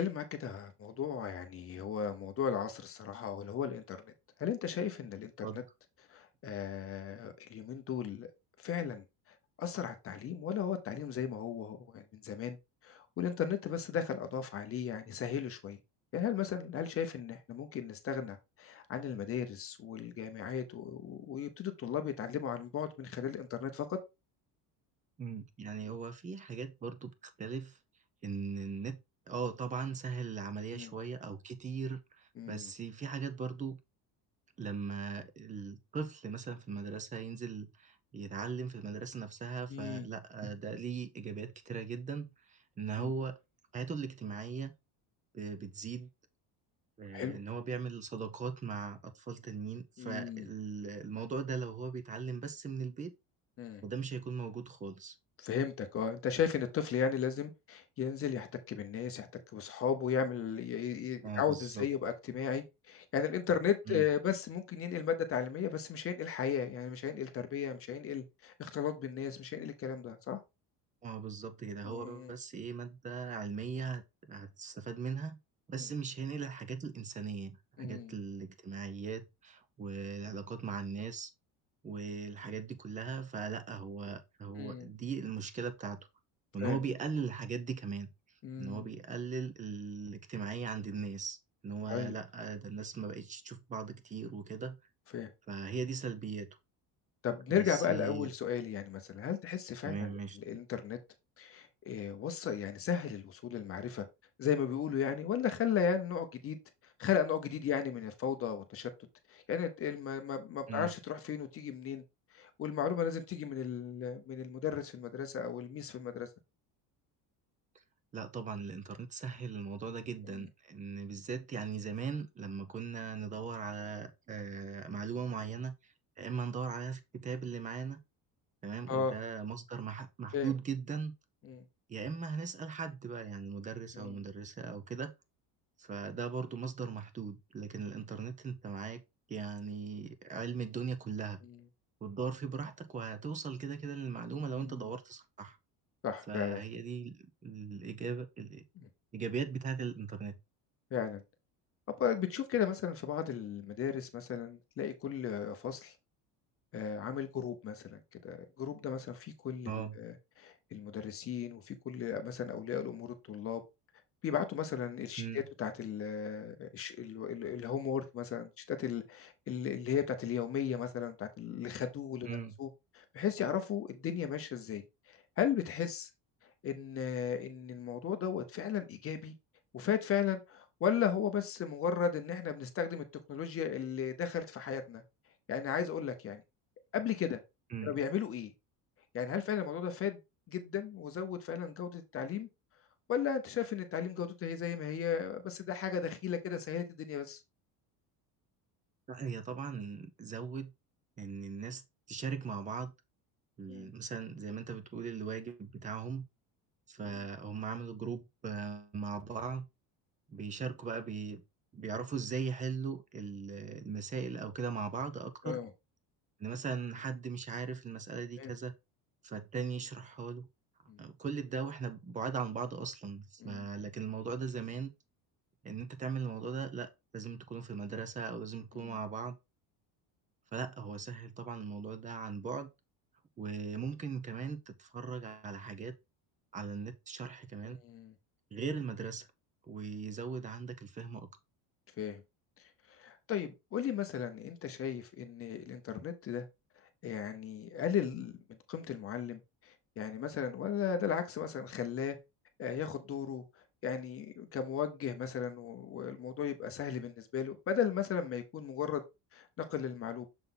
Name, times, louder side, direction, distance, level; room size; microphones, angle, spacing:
voice 1, 0.0-4.0 4.4-5.6 6.1-8.3 8.6-9.0 9.6-12.6 12.8-15.8 16.1-24.0 30.7-30.9 32.4-32.7 39.7-40.1 43.0-43.1 47.1-47.4 50.0-50.5 53.6-53.8 55.4-70.4 71.8-72.3 75.7-75.9 77.8-78.1 84.6-84.9 86.6-86.8 88.4-88.9 91.9-92.1 95.1-95.3 97.2-100.1 100.5-101.0 101.4-104.1 104.4-106.6 107.0-108.9 109.3-112.0 112.3-116.3 120.3-120.4 128.9-129.1 130.3-130.5 131.4-131.6 133.9-134.2 141.5-141.6 144.4-144.9 146.0-146.6 148.8-148.9 150.9-151.2 152.0-155.9 156.7-163.6 164.2-172.7 172.9-176.1 176.6-179.3 179.7-185.0 185.5-186.4 186.9-187.4 187.8-188.5 189.1-190.2 190.5-192.5 193.1-197.4 203.7-203.9 207.0-207.2 215.4-215.7 218.4-218.5 220.9-221.0 223.4-223.7 228.8-229.0 237.6-238.1 242.0-242.2 242.9-246.4 246.8-248.3 248.7-252.2 252.6-253.4 253.8-259.0 259.3-260.3, left 8 dB, 30° left, 0.7 m, -35 dB
voice 2, 25.2-27.8 28.2-29.0 29.3-33.8 34.6-43.3 43.7-44.7 45.3-46.1 47.0-53.1 53.8-55.2 61.2-61.9 63.9-64.0 71.0-75.4 75.7-81.3 81.8-86.1 86.5-88.1 88.6-91.4 91.6-94.8 95.5-96.5 97.5-98.3 99.8-100.4 110.7-110.9 118.1-128.0 128.6-131.1 131.9-135.1 135.8-139.0 139.3-141.4 142.0-145.6 146.3-148.6 149.1-150.4 159.7-160.0 165.2-165.4 172.3-172.6 187.7-187.9 199.1-200.7 201.2-201.8 202.1-202.9 203.6-206.2 206.9-209.7 210.3-211.4 211.7-215.6 216.4-218.7 219.2-220.5 221.0-224.9 225.6-229.4 230.5-232.7 233.4-235.9 236.5-237.8 238.5-239.3 239.7-241.3, right 6 dB, 20° right, 0.5 m, -39 dB
6.9 x 3.8 x 3.7 m
cardioid pair, 165°, 43 cm